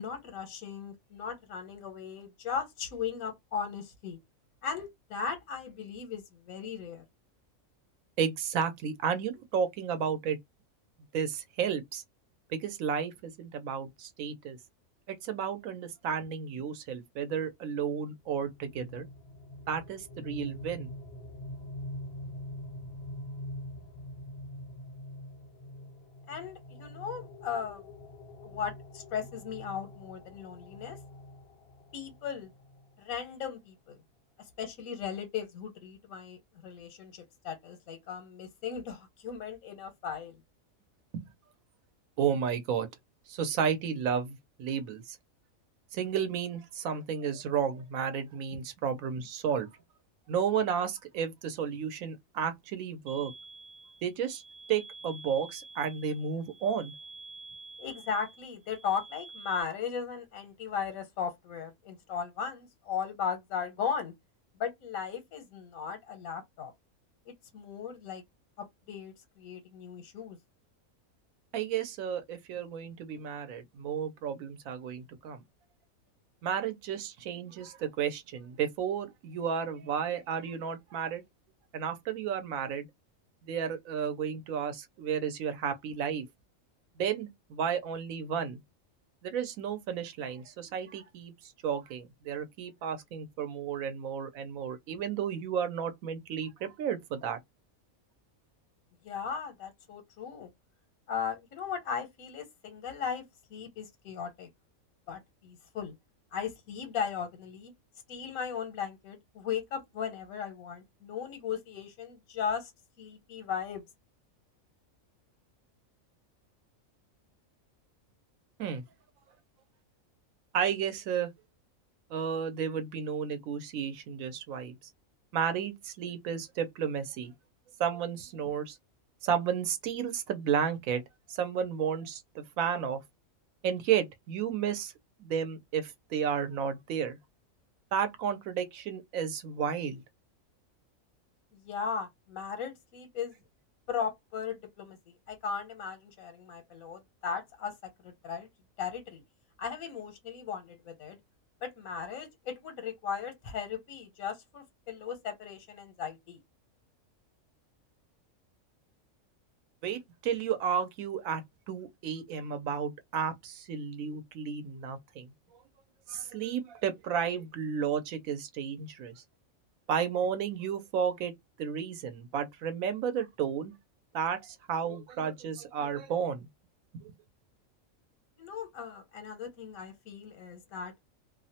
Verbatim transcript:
Not rushing, not running away, just showing up honestly. And that I believe is very rare. Exactly. And you know, talking about it, this helps because life isn't about status. It's about understanding yourself, whether alone or together. That is the real win. And you know uh, what stresses me out more than loneliness? People, random people, especially relatives who treat my relationship status like a missing document in a file. Oh my god. Society love labels. Single means something is wrong, married means problem solved. No one asks if the solution actually work. They just tick a box and they move on. Exactly. They talk like marriage is an antivirus software. Install once, all bugs are gone. But life is not a laptop. It's more like updates creating new issues. I guess uh, if you're going to be married, more problems are going to come. Marriage just changes the question. Before you are, why are you not married? And after you are married, they are uh, going to ask, where is your happy life? Then, why only one? There is no finish line. Society keeps jogging. They are keep asking for more and more and more, even though you are not mentally prepared for that. Yeah, that's so true. Uh, you know what I feel is single life sleep is chaotic but peaceful. I sleep diagonally, steal my own blanket, wake up whenever I want. No negotiation, just sleepy vibes. Hmm. I guess uh, uh, there would be no negotiation, just vibes. Married sleep is diplomacy. Someone snores, someone steals the blanket, someone wants the fan off, and yet you miss them if they are not there. That contradiction is wild. Yeah, married sleep is proper diplomacy. I can't imagine sharing my pillow. That's a sacred ter- territory. I have emotionally bonded with it. But marriage, it would require therapy just for pillow separation anxiety. Wait till you argue at two a m about absolutely nothing. Sleep deprived logic is dangerous. By morning, you forget the reason, but remember the tone. That's how grudges are born. You know, uh, another thing I feel is that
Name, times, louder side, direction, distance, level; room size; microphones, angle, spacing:
voice 1, 0.0-4.2 4.6-7.0 26.3-27.9 28.4-31.0 31.9-32.5 33.0-34.0 34.4-40.4 57.8-64.1 64.5-66.7 67.3-68.2 68.6-70.4 99.0-100.5 101.1-103.2 103.5-104.5 105.1-105.9 106.3-107.7 108.1-112.7 113.0-113.8 141.5-143.3 143.9-147.8 148.0-148.5 148.8-149.2 149.6-151.2 151.6-156.4 178.4-180.9, left 7 dB, 90° left, 1.1 m, -37 dB
voice 2, 8.2-10.4 11.1-12.0 12.5-14.6 15.1-19.1 19.7-20.9 41.1-41.3 42.2-42.9 43.3-45.2 45.9-49.7 50.3-53.3 54.0-54.4 54.7-56.9 71.5-75.4 76.4-81.2 81.7-82.9 83.4-86.2 87.0-88.6 89.2-97.4 118.6-118.8 120.5-121.3 122.1-124.8 125.3-127.3 127.8-128.8 129.2-131.0 131.3-133.0 133.6-134.9 135.2-137.2 137.9-140.0 159.8-165.3 166.1-169.2 169.9-171.3 171.6-173.7 174.1-176.5 176.9-177.1, right 7 dB, 80° right, 1.0 m, -32 dB
sound 1, 18.2-33.0, left 1 dB, 60° left, 0.7 m, -44 dB
sound 2, 53.1-59.6, right 3 dB, 35° right, 0.6 m, -49 dB
2.5 x 2.1 x 2.7 m
omnidirectional pair, 1.4 m